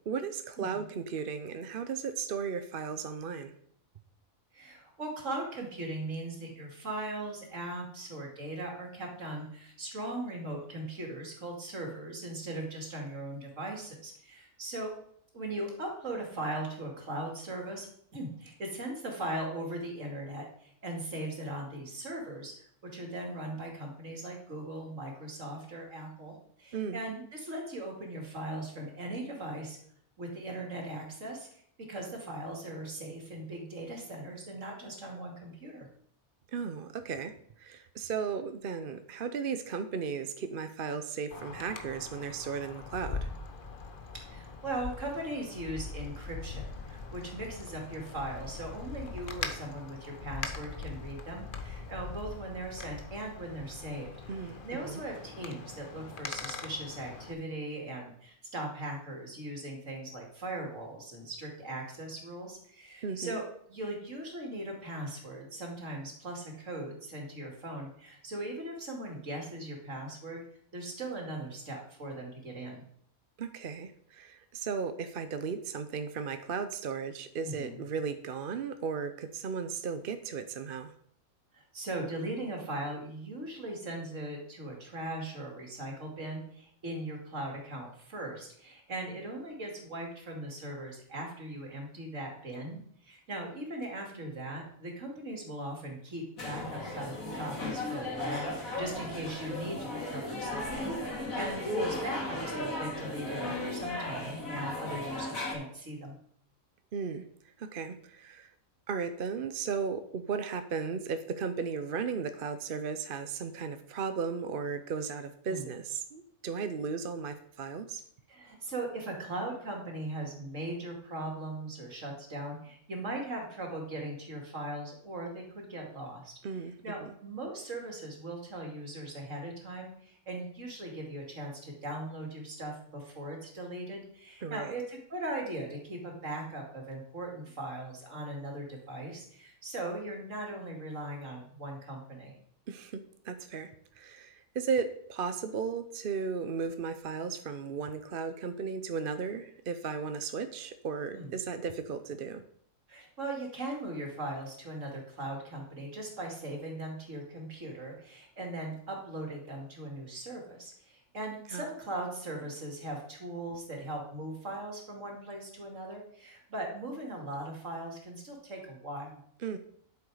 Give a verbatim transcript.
What is cloud computing and how does it store your files online? Well, cloud computing means that your files, apps, or data are kept on strong remote computers called servers instead of just on your own devices. So, when you upload a file to a cloud service, it sends the file over the internet and saves it on these servers, which are then run by companies like Google, Microsoft, or Apple. Mm. And this lets you open your files from any device with the internet access because the files are safe in big data centers and not just on one computer. Oh, okay. So then, how do these companies keep my files safe from hackers when they're stored in the cloud? Well, companies use encryption, which mixes up your files so only you or someone with your password can read them, uh, both when they're sent and when they're saved. They also Mm-hmm. have teams that look for suspicious activity and stop hackers using things like firewalls and strict access rules. Mm-hmm. So you'll usually need a password, sometimes plus a code sent to your phone. So even if someone guesses your password, there's still another step for them to get in. Okay. So if I delete something from my cloud storage, is it Mhm. really gone or could someone still get to it somehow? So, deleting a file usually sends it to a trash or a recycle bin in your cloud account first, and it only gets wiped from the servers after you empty that bin. Now, even after that, the companies will often keep backup co- copies for later, just in case you need to recover something. And those backups, they'll get deleted after some time, and other users can't see them. Hmm. Okay. All right then. So what happens if the company running the cloud service has some kind of problem or goes out of business? Do I lose all my files? So, if a cloud company has major problems or shuts down, you might have trouble getting to your files or they could get lost. Now, Mm-hmm. most services will tell users ahead of time and usually give you a chance to download your stuff before it's deleted. Now, Right. it's a good idea to keep a backup of important files on another device so you're not only relying on one company. That's fair. Is it possible to move my files from one cloud company to another if I want to switch, or is that difficult to do? Well, you can move your files to another cloud company just by saving them to your computer and then uploading them to a new service. And some Ah, cloud services have tools that help move files from one place to another, but moving a lot of files can still take a while. mm.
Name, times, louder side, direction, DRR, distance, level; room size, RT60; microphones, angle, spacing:
voice 1, 0.1-3.5 26.7-27.0 36.5-43.3 54.3-55.0 63.0-63.4 73.4-80.9 106.9-107.2 107.6-108.5 108.9-118.0 126.4-127.1 134.4-134.7 142.7-143.7 144.0-152.4 161.5-161.6 169.4-169.6, right 6 dB, 50° right, 9 dB, 0.8 m, -35 dB
voice 2, 4.5-14.9 15.3-22.6 22.9-29.8 30.2-31.5 31.9-35.9 44.1-54.1 54.4-70.4 70.7-72.8 77.4-77.8 81.5-106.1 115.5-115.7 118.3-142.4 151.1-151.3 152.9-169.2, right 1 dB, 65° right, 1 dB, 2.9 m, -39 dB
Wind, 41.3-57.3, left 4 dB, 40° left, 1.1 m, -42 dB
sound 1, 96.4-105.5, left 1 dB, 75° left, 3.2 m, -36 dB
12.0 x 7.1 x 4.9 m, 0.65 s
omnidirectional pair, 1.4 m